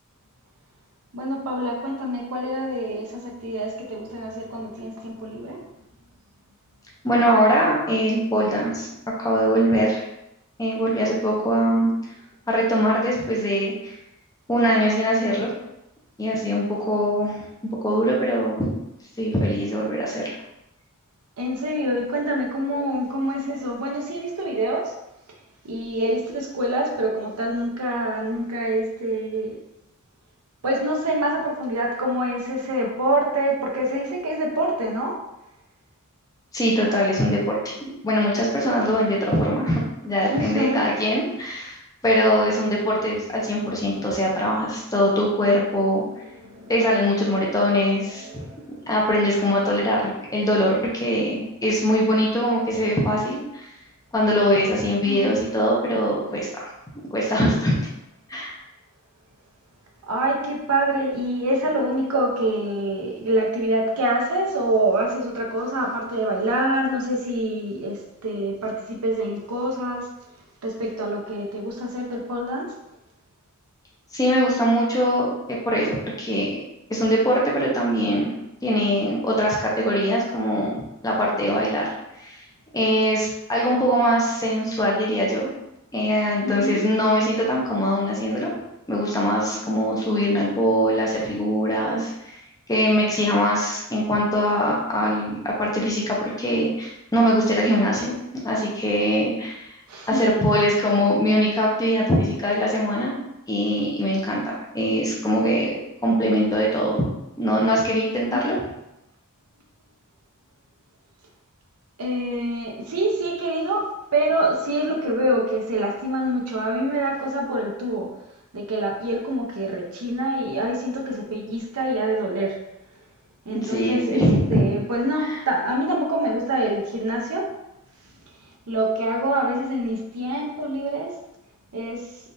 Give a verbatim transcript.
Bueno, Paula, cuéntame, ¿cuál era de esas actividades que te gustan hacer cuando tienes tiempo libre? Bueno, ahora el pole dance. Acabo de volver, eh, volví hace poco a, a retomar después de un año sin hacerlo y ha sido un poco, un poco duro, pero estoy feliz de volver a hacerlo. En serio, y cuéntame cómo, cómo es eso. Bueno, sí he visto videos y he visto escuelas, pero como tal nunca, nunca este, pues no sé más a profundidad cómo es ese deporte, porque se dice que es deporte, ¿no? Sí, total, es un deporte. Bueno, muchas personas lo ven de otra forma, ya depende de cada quien, pero es un deporte al cien por ciento, o sea, trabajas todo tu cuerpo, te salen muchos moretones, aprendes cómo a tolerar el dolor porque es muy bonito, como que se ve fácil cuando lo ves así en videos y todo, pero cuesta, cuesta bastante. Ay, qué padre. ¿Y es lo único que la actividad que haces o haces otra cosa aparte de bailar? No sé si este, participes en cosas respecto a lo que te gusta hacer del pole dance. Sí, me gusta mucho eh, por eso, porque es un deporte, pero también tiene otras categorías como la parte de bailar. Es algo un poco más sensual, diría yo. Eh, entonces no me siento tan cómoda aún haciéndolo. Me gusta más como subirme al pole, hacer figuras, que me exija más en cuanto a, a, a parte física porque no me gusta ir al gimnasio. Así que hacer pole es como mi única actividad física de la semana y, y me encanta. Es como que complemento de todo. No, no has querido intentarlo. Eh, sí, sí he querido, pero sí es lo que veo, que se lastiman mucho. A mí me da cosa por el tubo, de que la piel como que rechina y ay, siento que se pellizca y ha de doler. Entonces, sí, sí. Este, pues no, ta- a mí tampoco me gusta el gimnasio. Lo que hago a veces en mis tiempos libres es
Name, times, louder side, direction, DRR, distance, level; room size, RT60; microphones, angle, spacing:
voice 1, 1.1-5.6 21.4-24.9 25.6-29.6 30.6-35.1 40.3-40.9 43.8-44.2 46.4-46.7 47.5-47.6 48.3-48.9 55.0-55.4 60.0-70.1 70.6-72.7 86.4-86.8 99.9-100.2 108.3-108.6 112.0-113.9 114.1-118.1 118.5-122.6 123.5-124.2 124.5-127.4 128.7-131.1 131.7-132.0, right 1 dB, 85° right, 0 dB, 0.7 m, -25 dB
voice 2, 7.0-8.9 9.2-10.0 10.6-11.9 12.5-13.9 14.5-15.5 16.2-17.4 17.8-18.7 19.2-20.2 36.5-41.7 42.0-46.0 46.7-48.4 48.9-53.7 54.1-56.7 57.1-57.8 58.3-58.6 74.1-76.6 76.9-78.3 78.6-81.9 82.2-82.3 82.7-85.5 85.9-88.5 88.9-92.3 92.7-98.1 98.4-99.7 100.1-103.1 103.5-105.8 106.0-107.0 107.4-108.6 123.5-124.6, equal, 15° left, -3 dB, 0.6 m, -22 dB
3.4 x 2.5 x 2.7 m, 0.86 s
head